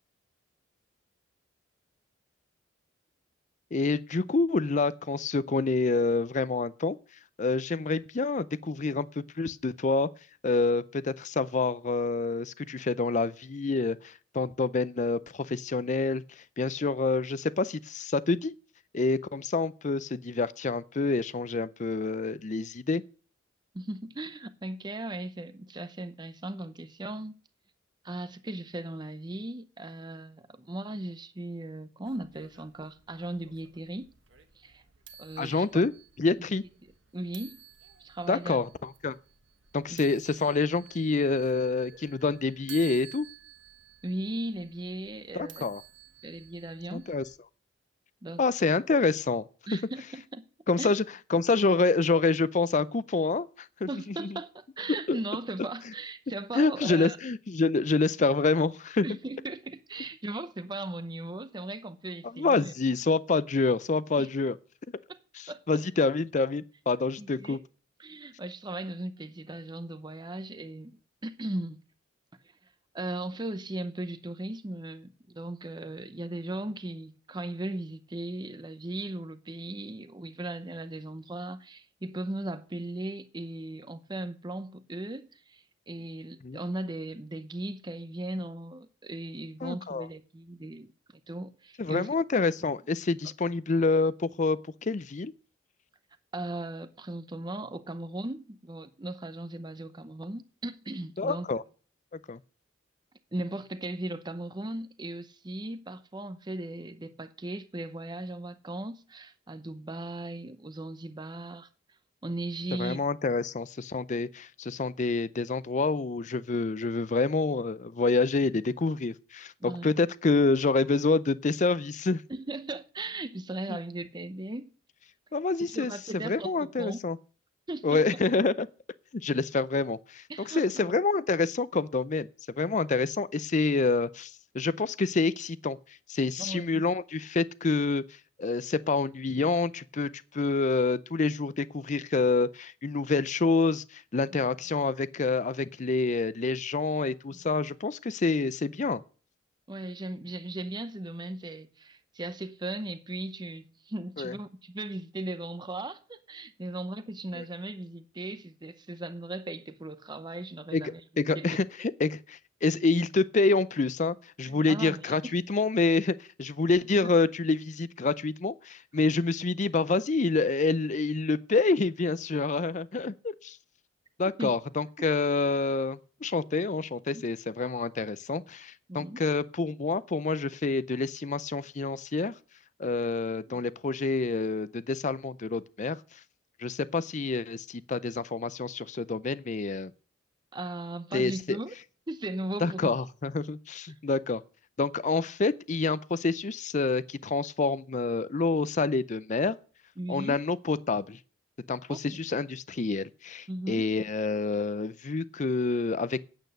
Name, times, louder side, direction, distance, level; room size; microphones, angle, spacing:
voice 1, 3.7-7.0 7.4-10.1 10.4-16.2 16.6-18.5 18.9-23.0 35.4-35.9 36.2-36.6 38.3-39.2 39.7-43.3 45.3-45.8 46.9-47.2 48.4-49.5 50.7-51.0 51.3-53.9 54.2-54.4 55.1-55.2 56.5-59.1 62.2-64.6 65.4-67.6 86.4-86.6 89.6-90.1 91.8-95.3 101.2-101.6 102.3-102.4 112.8-122.2 123.7-123.8 125.3-127.2 127.8-128.7 129.1-132.3 132.6-135.8 136.1-138.0 138.4-149.0 154.2-154.3 157.3-157.4 160.7-173.6 174.2-182.3 182.8-186.0 186.6-189.9 191.1-191.6 192.6-194.4 194.8-199.6 200.1-201.2 201.7-206.2, left 3 dB, 40° left, 0.5 m, -27 dB
voice 2, 23.7-27.4 28.0-34.1 34.6-34.8 35.2-35.6 37.1-37.6 38.0-38.6 39.9-40.0 44.0-45.7 46.2-47.1 48.2-48.4 49.7-50.5 50.8-50.9 53.9-57.2 59.0-62.7 64.2-64.3 65.5-65.8 67.2-67.6 68.0-71.8 72.9-90.9 91.3-92.1 96.3-101.5 103.3-111.7 112.2-113.0 119.6-119.9 122.3-124.7 125.7-127.0 127.7-128.1 130.3-131.0 136.4-136.8 144.3-144.4 147.3-147.4 149.7-161.0 161.3-161.6 164.4-165.3 167.0-167.1 174.4-174.5 177.1-177.2 178.9-179.2 183.5-183.6 190.5-191.7 192.1-192.9 200.0-200.4 201.9-202.2 203.5-203.9, right 1 dB, 20° right, 0.7 m, -37 dB
sound 1, 32.0-47.4, right 9 dB, 70° right, 1.3 m, -53 dB
9.1 x 8.4 x 6.6 m
head